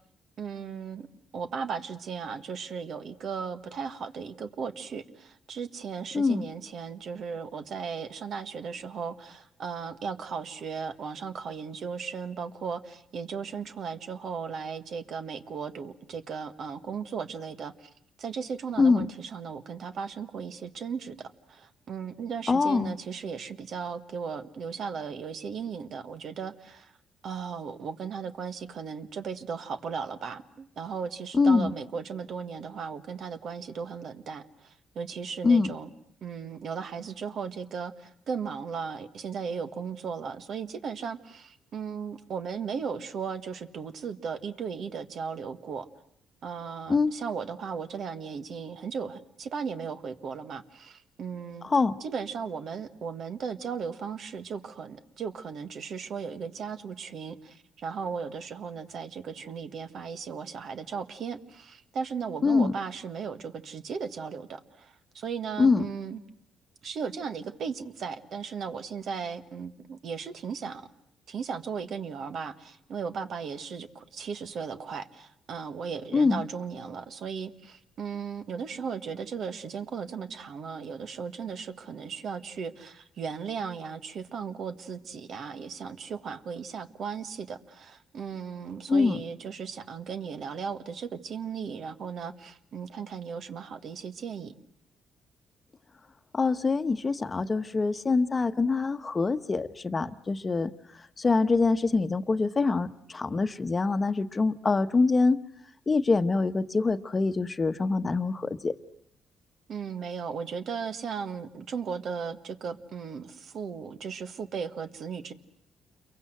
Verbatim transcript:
嗯，我爸爸之间啊，就是有一个不太好的一个过去。之前十几嗯。年前，就是我在上大学的时候，呃，要考学，往上考研究生，包括研究生出来之后来这个美国读这个呃工作之类的，在这些重大的问嗯。题上呢，我跟他发生过一些争执的。嗯，那段时间呢，哦。其实也是比较给我留下了有一些阴影的。我觉得，啊、我跟他的关系可能这辈子都好不了了吧。然后，其实到了嗯。美国这么多年的话，我跟他的关系都很冷淡，尤其是那嗯。种，嗯，有了孩子之后，这个更忙了，现在也有工作了，所以基本上，嗯，我们没有说就是独自的一对一的交流过。呃，嗯。像我的话，我这两年已经很久七八年没有回国了嘛。嗯，基哦。本上我们我们的交流方式就可能就可能只是说有一个家族群，然后我有的时候呢在这个群里边发一些我小孩的照片，但是呢，我跟我嗯。爸是没有这个直接的交流的。所以呢，嗯。嗯，是有这样的一个背景在。但是呢，我现在嗯也是挺想挺想作为一个女儿吧，因为我爸爸也是七十岁了快，嗯，我也人到嗯。中年了，所以。嗯，有的时候觉得这个时间过得这么长了，有的时候真的是可能需要去原谅呀，去放过自己呀，也想去缓和一下关系的。嗯，所嗯。以就是想跟你聊聊我的这个经历，然后呢，嗯，看看你有什么好的一些建议。哦，所以你是想要就是现在跟他和解是吧？就是虽然这件事情已经过去非常长的时间了，但是中呃，中间一直也没有一个机会可以就是双方达成和解。嗯，没有，我觉得像中国的这个，嗯，父就是父辈和子女之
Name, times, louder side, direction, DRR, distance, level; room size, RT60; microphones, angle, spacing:
voice 1, 0.4-1.1 1.3-17.9 18.2-26.9 27.2-35.9 36.2-45.9 46.4-51.7 52.0-66.2 66.8-70.8 71.3-94.5 109.7-115.3, right 6 dB, 65° right, 9 dB, 1.5 m, -36 dB
voice 2, 6.1-6.4 18.8-19.1 22.5-23.0 31.3-31.7 35.4-35.7 46.9-47.1 51.6-52.0 62.4-62.7 65.6-65.8 76.1-76.4 88.9-89.2 96.3-100.7 101.2-102.9 103.1-105.4 105.9-108.7, left 4 dB, 30° left, 11 dB, 1.1 m, -24 dB
29.0 x 23.0 x 7.9 m, 0.71 s
cardioid pair, 90°, 0 cm